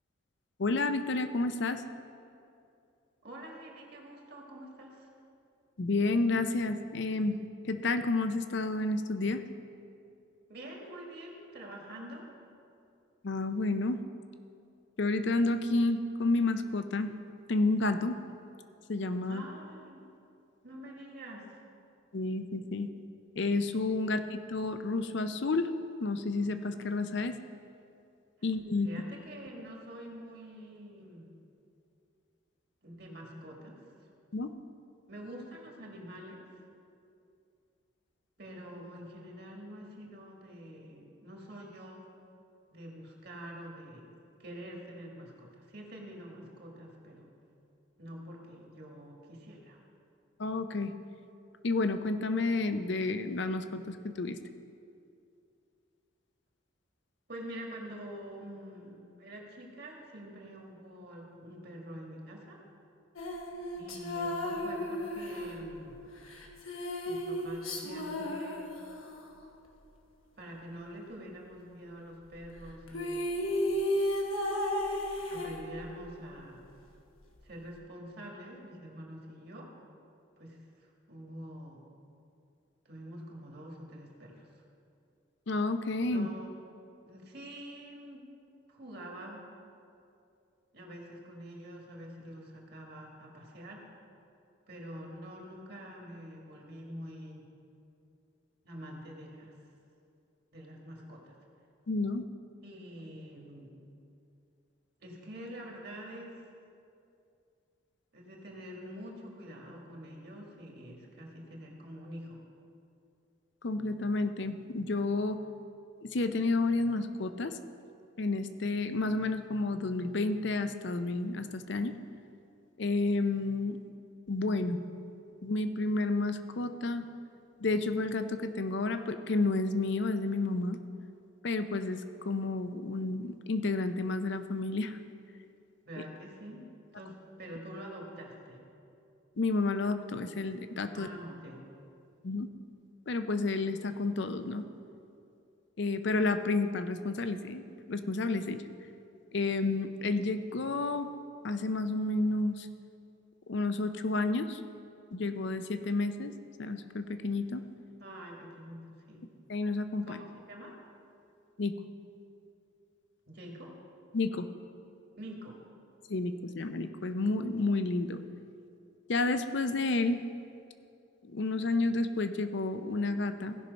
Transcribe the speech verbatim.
Hola Victoria, ¿cómo estás? Hola Heidi, qué gusto, ¿cómo estás? Bien, gracias. Em, ¿qué tal? ¿Cómo has estado en estos días? Bien, muy bien, trabajando. Ah, bueno, yo ahorita ando aquí con mi mascota. Tengo un gato, se llama... Ay, no me digas. Sí, sí, sí. Es un gatito ruso azul, no sé si sepas qué raza es. Y, y- Fíjate que no soy muy de mascotas. ¿no? Me gustan los animales, pero en general no he sido de, no soy yo de buscar o de querer tener mascotas. Sí he tenido mascotas, pero no porque yo quisiera. Ah, ok. Y bueno, cuéntame de, de las mascotas que tuviste. Pues mira, cuando mm, era chica siempre hubo algún, un perro en mi casa y esto fue Enter porque mm, mis papás this decían que world. para que no le tuviéramos miedo a los perros y Breathe aprendiéramos a ser responsables, mis hermanos y yo, pues hubo, tuvimos como dos o tres perros. Ah, ok. No, sí jugaba a veces con ellos, a veces los sacaba a pasear, pero no, nunca me volví muy amante de las, de las mascotas. No. Y mm, es que la verdad es, es de tener mucho cuidado con ellos y es casi tener como un hijo. Completamente. Yo sí he tenido varias mascotas en este, más o menos como dos mil veinte hasta dos mil hasta este año. Em, bueno, mi primer mascota, de hecho fue el gato que tengo ahora, pues, que no es mío, es de mi mamá, pero pues es como un integrante más de la familia. Eh, ¿Verdad que sí? Entonces, pero tú lo adoptaste. Mi mamá lo adoptó, es el gato de... Ah, ok. Ujú. Pero pues él está con todos, ¿no? Eh, pero la principal responsable es, e- responsable es ella. Eh, él llegó hace más o menos unos ocho años, llegó de siete meses, o sea, súper pequeñito, Ay, pequeñito, sí. y ahí nos acompaña. ¿Cómo se llama? Nico, ¿Jacob? Nico, Nico. sí, Nico se llama Nico, es muy, muy lindo. Ya después de él, unos años después llegó una gata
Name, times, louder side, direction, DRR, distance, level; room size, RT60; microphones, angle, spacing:
voice 1, 0.6-1.8 5.8-7.4 7.7-9.4 13.2-14.0 15.0-17.1 17.5-18.2 18.9-19.4 22.1-22.9 23.4-25.7 26.0-27.4 28.4-28.9 34.3-34.5 50.4-50.9 51.6-54.4 85.5-86.3 101.9-102.2 113.6-115.4 116.1-117.6 118.2-121.9 122.8-123.8 124.3-124.8 125.4-127.0 127.6-130.8 131.4-135.0 139.4-141.1 142.2-142.5 143.1-144.6 145.8-148.6 149.3-151.1 151.4-152.7 153.5-154.6 155.1-156.3 156.6-157.6 159.5-160.2 161.6-161.7 164.1-164.5 166.1-168.2 169.1-170.2 171.2-173.6, left 3 dB, 60° left, 10 dB, 0.5 m, -30 dB
voice 2, 3.2-5.1 10.5-12.3 19.3-20.0 20.6-21.5 28.8-31.3 32.8-33.8 35.1-36.5 38.4-42.1 42.7-44.1 44.4-47.3 48.0-49.8 57.3-62.6 63.8-66.0 67.0-68.7 70.4-73.3 75.3-76.6 77.4-79.7 80.4-81.8 82.9-84.5 86.1-86.5 87.1-88.2 88.7-89.5 90.7-93.8 94.7-97.5 98.6-99.5 100.5-101.2 102.6-103.7 105.0-106.4 108.1-112.4 135.9-136.7 136.9-138.6 140.9-141.7 158.0-159.2 160.0-160.8 163.3-163.8 165.2-165.6, equal, 50° right, -1 dB, 1.8 m, -46 dB
sound 1, 63.2-69.3 72.6-72.7 72.9-76.1, left 1 dB, 90° left, 1.3 m, -34 dB
16.0 x 5.8 x 5.2 m, 2.5 s
head